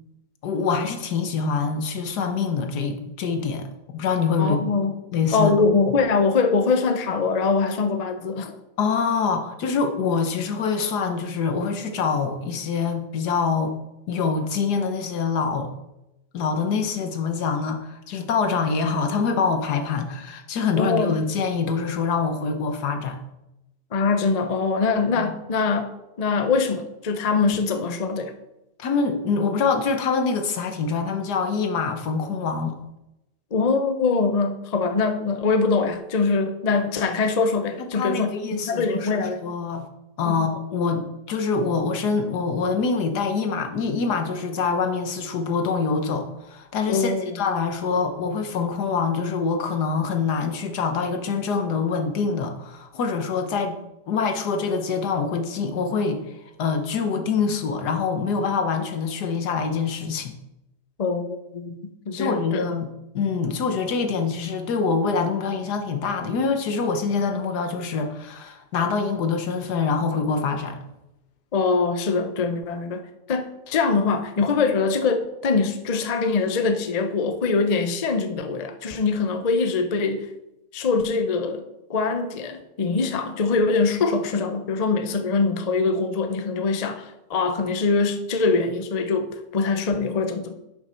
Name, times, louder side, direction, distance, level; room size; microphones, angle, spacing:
voice 1, 0.4-4.7 5.1-5.5 8.8-13.7 14.1-15.7 16.3-23.2 25.2-25.3 28.8-32.8 37.9-39.9 40.2-53.8 54.1-60.4 62.1-62.9 63.1-70.8, left 5 dB, 80° left, 1.6 m, -25 dB
voice 2, 4.4-5.0 5.3-8.6 20.8-21.1 23.9-28.3 33.5-39.4 40.2-40.4 46.9-47.4 61.0-61.7 62.1-62.6 71.5-73.0 73.3-80.3 80.7-81.6 81.9-90.5, left 4 dB, 40° left, 0.5 m, -23 dB
11.0 x 5.7 x 4.4 m
omnidirectional pair, 1.7 m